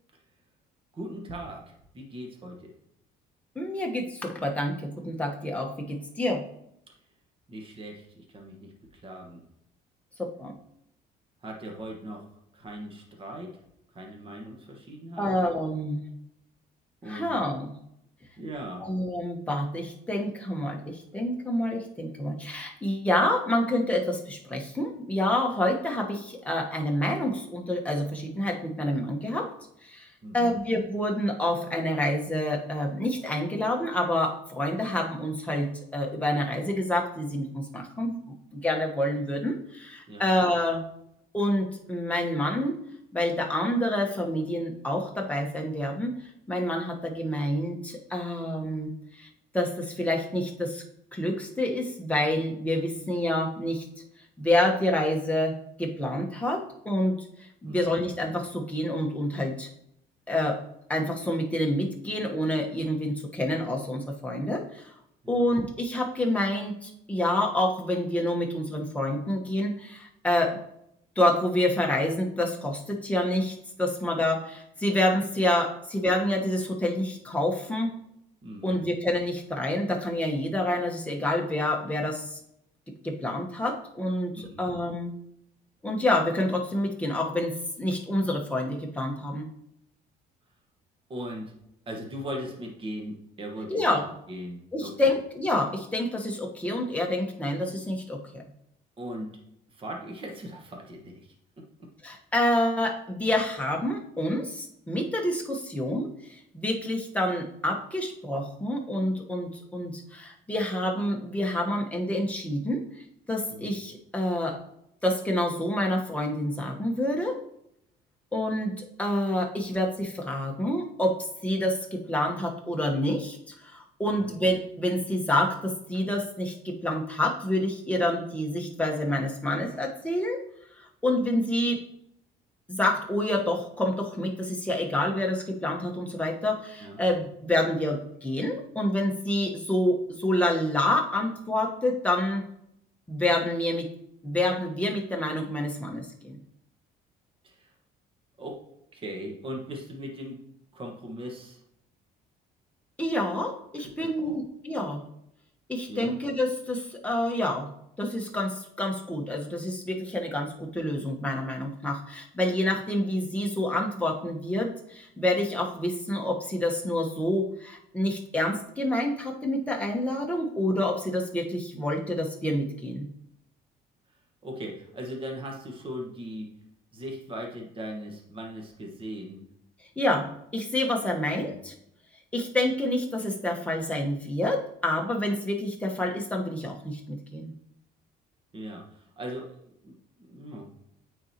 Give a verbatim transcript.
Guten Tag, wie geht's heute? Mir geht's super, danke. Guten Tag dir auch. Wie geht's dir? Nicht schlecht, ich kann mich nicht beklagen. Super. Hat ihr heute noch keinen Streit, keine Meinungsverschiedenheit? Ähm, Mhm. ha. Ja. Ähm, warte, ich denke mal, ich denke mal, ich denke mal. Ja, man könnte etwas besprechen. Ja, heute habe ich, äh, eine Meinungsunter also Verschiedenheit mit meinem Mann gehabt. Äh, Mhm. wir wurden auf eine Reise, äh, nicht eingeladen, aber Freunde haben uns halt, äh, über eine Reise gesagt, die sie mit uns machen gerne wollen würden. Ja. Äh, und mein Mann, weil da andere Familien auch dabei sein werden, mein Mann hat da gemeint, ähm, dass das vielleicht nicht das Klügste ist, weil wir wissen ja nicht, wer die Reise geplant hat und wir sollen Mhm. nicht einfach so gehen und und halt, äh, einfach so mit denen mitgehen, ohne irgendwen zu kennen, außer unsere Freunde. Ja. Und ich habe gemeint, ja, auch wenn wir nur mit unseren Freunden gehen, äh, dort, wo wir verreisen, das kostet ja nichts, dass man da sie werden's ja sie werden ja dieses Hotel nicht kaufen und wir Mhm. können nicht rein. Da kann ja jeder rein. Also, ist egal, wer wer das ge geplant hat und, Mhm. ähm und ja, wir können trotzdem mitgehen, auch wenn's nicht unsere Freunde geplant haben. Und also, du wolltest mitgehen, er wollte nicht Ja, mitgehen. ich Okay. denke ja, ich denke, das ist okay und er denkt: „Nein, das ist nicht okay." Und fahrt ihr jetzt oder fahrt ihr nicht? Äh, wir haben uns mit der Diskussion wirklich dann abgesprochen und und und wir haben wir haben am Ende entschieden, dass Mhm. ich, äh, das genau so meiner Freundin sagen würde und, äh, ich werde sie fragen, ob sie das geplant hat oder nicht. Und Mhm. wenn wenn sie sagt, dass sie das nicht geplant hat, würde ich ihr dann die Sichtweise meines Mannes erzählen. Und wenn sie sagt: „Oh ja, doch, kommt doch mit, das ist ja egal, wer das geplant hat" und so weiter, Ja. äh, werden wir gehen. Und wenn sie so so lala antwortet, dann werden wir mit werden wir mit der Meinung meines Mannes gehen. Okay. Und bist du mit dem Kompromiss Ja, ich bin klargekommen? ja, ich Ja? denke, dass das äh, ja, das ist ganz ganz gut. Also, das ist wirklich eine ganz gute Lösung meiner Meinung nach. Weil je nachdem, wie sie so antworten wird, werde ich auch wissen, ob sie das nur so nicht ernst gemeint hatte mit der Einladung oder ob sie das wirklich wollte, dass wir mitgehen. Okay, also dann hast du schon die Sichtweite deines Mannes gesehen. Ja, ich sehe, was er meint. Ich denke nicht, dass es der Fall sein wird, aber wenn's wirklich der Fall ist, dann will ich auch nicht mitgehen. Ja, also, hm, ja.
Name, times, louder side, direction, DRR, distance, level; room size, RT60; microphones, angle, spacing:
voice 1, 0.9-2.7 7.5-9.4 11.4-12.3 12.5-13.6 13.9-15.5 17.0-17.3 18.4-18.9 30.2-30.6 40.1-40.3 57.6-58.0 65.2-65.4 78.4-78.8 84.3-84.6 91.1-91.5 91.9-93.9 94.3-95.1 99.0-99.3 99.7-101.9 113.5-113.7 124.0-124.3 136.8-137.0 147.4-147.7 148.4-148.6 148.9-150.4 150.7-151.6 153.8-154.4 154.7-154.9 155.9-156.2 174.4-176.5 176.9-179.4 181.3-181.6 188.5-189.6 189.8-190.7, equal, 30° right, 1 dB, 1.3 m, -39 dB
voice 2, 3.5-6.4 10.2-10.5 15.2-16.1 17.0-17.7 18.8-29.5 29.8-30.1 30.3-40.8 41.3-42.7 43.1-46.1 46.5-48.9 49.2-49.3 49.5-50.8 51.1-53.8 54.4-57.2 57.6-59.7 60.3-60.6 60.9-64.9 65.3-70.6 71.2-77.9 78.6-82.4 83.0-85.1 85.8-89.5 93.7-94.0 94.7-98.4 102.0-112.8 113.3-114.6 115.0-117.4 118.3-121.1 121.4-123.4 123.6-130.4 130.8-131.8 132.7-142.5 143.1-143.9 144.2-146.4 153.0-155.0 155.7-157.7 158.0-173.1 180.0-181.7 182.3-187.5, left 1 dB, 10° left, 0 dB, 1.1 m, -28 dB
8.8 x 3.9 x 2.9 m, 0.76 s
cardioid pair, 110°, 17 cm